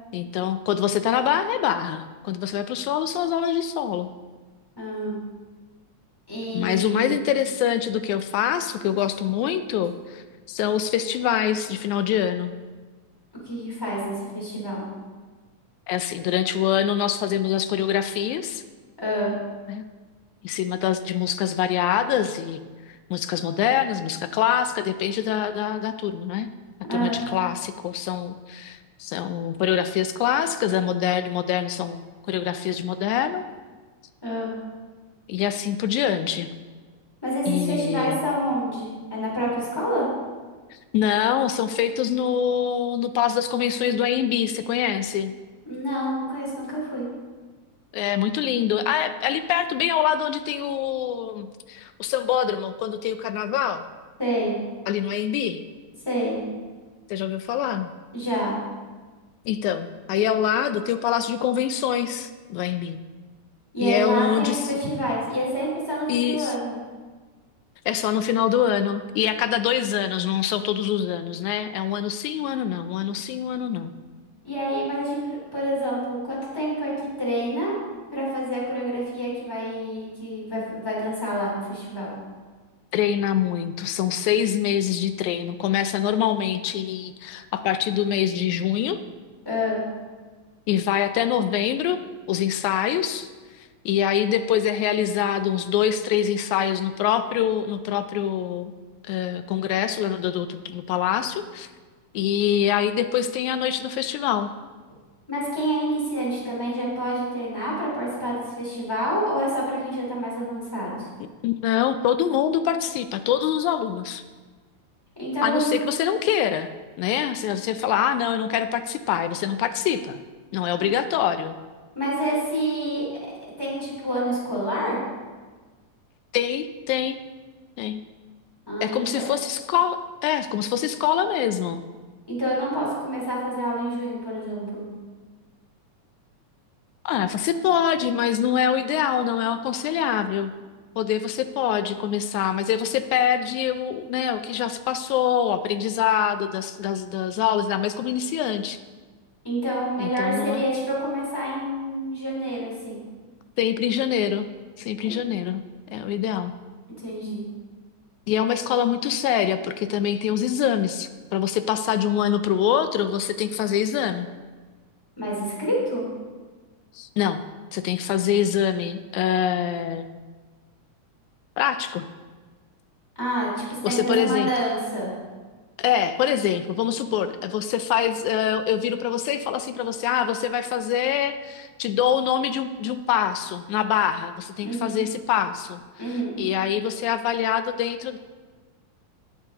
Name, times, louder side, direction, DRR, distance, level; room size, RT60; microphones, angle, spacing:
voice 1, 0.1-4.1 6.5-12.5 15.9-18.6 19.7-19.8 20.4-22.6 22.9-26.5 26.9-33.4 35.3-36.5 37.5-38.2 40.7-45.3 47.9-53.8 54.9-55.6 57.1-57.9 59.5-63.0 63.8-64.8 66.1-66.6 67.9-73.9 82.9-89.0 90.7-92.0 92.3-93.3 93.9-98.7 99.0-101.7 102.1-104.5 111.0-111.1 111.4-114.2 115.4-116.7 117.0-120.2 120.5-121.6 126.3-127.2 127.8-128.0 128.8-131.8 137.1-140.5 141.0-148.8 150.0-150.6 153.6-154.5 154.8-155.6 155.9-156.5 158.3-164.3 167.0-167.4 167.7-170.1 171.6-172.1 173.8-174.5 175.8-185.8 186.4-188.2, left 10 dB, 90° left, 10 dB, 2.0 m, -24 dB
voice 2, 4.7-5.2 6.3-7.1 13.4-14.8 19.0-19.3 26.9-27.2 34.2-34.5 37.2-40.1 45.6-47.0 54.2-54.5 56.0-56.4 58.1-58.5 63.7-66.8 74.4-76.9 77.2-77.8 78.1-82.1 89.4-89.8 105.3-111.1 115.2-115.7 121.9-123.1 123.6-125.0 128.7-129.2 132.3-134.8 149.4-153.0 155.0-155.2 157.0-157.4 165.2-166.0 173.2-175.1 184.6-185.0 186.0-186.4, equal, 10° left, -6 dB, 3.0 m, -27 dB
18.5 x 7.1 x 2.9 m, 1.4 s
omnidirectional pair, 3.4 m